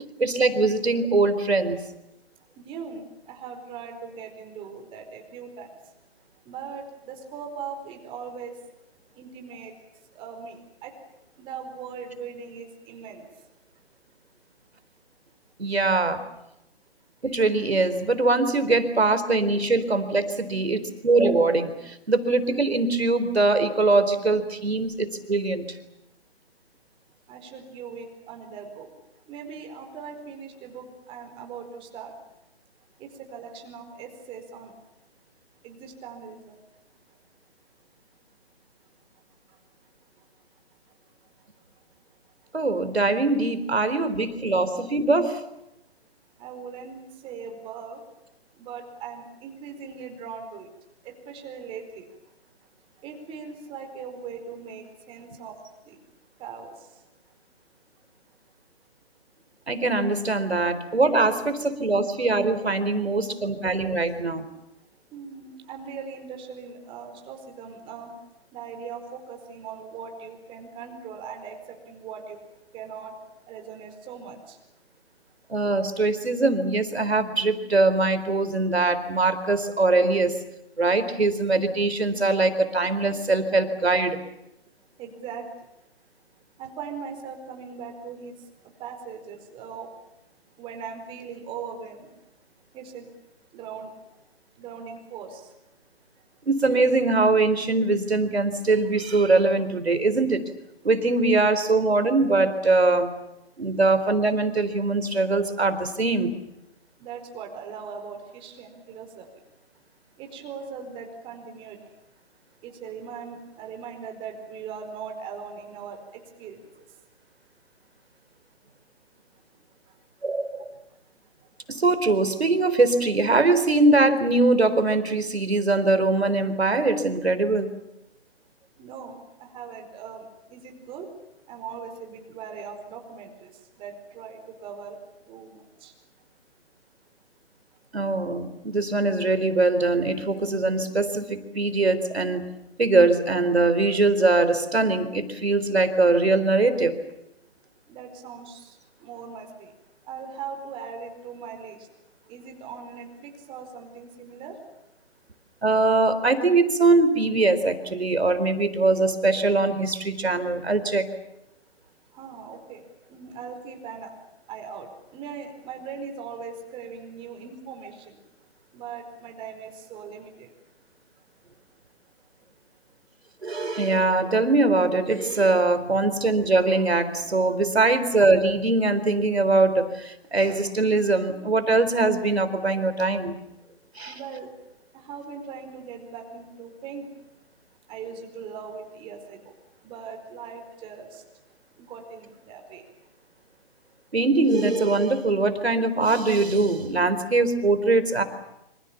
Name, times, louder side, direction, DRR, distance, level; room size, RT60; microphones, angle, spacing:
voice 1, 0.2-1.8 15.6-16.2 17.2-25.8 42.5-45.4 59.7-64.5 75.5-80.4 80.8-84.2 96.4-100.4 100.8-103.1 103.6-106.3 120.2-120.7 121.7-127.8 137.9-142.5 142.8-147.0 155.6-161.1 173.4-183.4 184.0-184.1 194.1-198.2, right 3 dB, 85° right, 11 dB, 4.1 m, -22 dB
voice 2, 2.6-5.7 6.5-8.5 9.2-9.7 10.1-10.9 11.4-13.2 27.3-28.9 29.3-32.1 33.0-34.7 35.6-36.5 46.4-48.0 48.6-50.7 51.0-52.0 53.0-55.6 55.9-56.0 56.4-56.7 65.1-68.1 68.5-71.5 71.9-72.4 72.7-73.1 73.5-74.6 85.0-85.4 86.6-88.3 88.8-89.9 90.6-92.1 92.7-93.1 93.5-93.9 94.6-95.5 107.0-109.2 110.2-111.8 112.6-116.0 116.4-116.6 128.8-130.2 130.5-131.1 131.5-133.5 133.8-135.0 135.3-135.9 147.9-148.7 149.0-149.7 150.0-151.8 152.3-154.6 162.1-162.8 163.1-164.1 164.5-168.2 168.7-170.5 184.1-184.5 184.9-187.0 187.9-189.5 189.8-191.2 191.8-192.8, right 6 dB, 15° right, 4 dB, 4.6 m, -39 dB
26.5 x 26.0 x 7.1 m, 0.88 s
figure-of-eight pair, 145°, 31 cm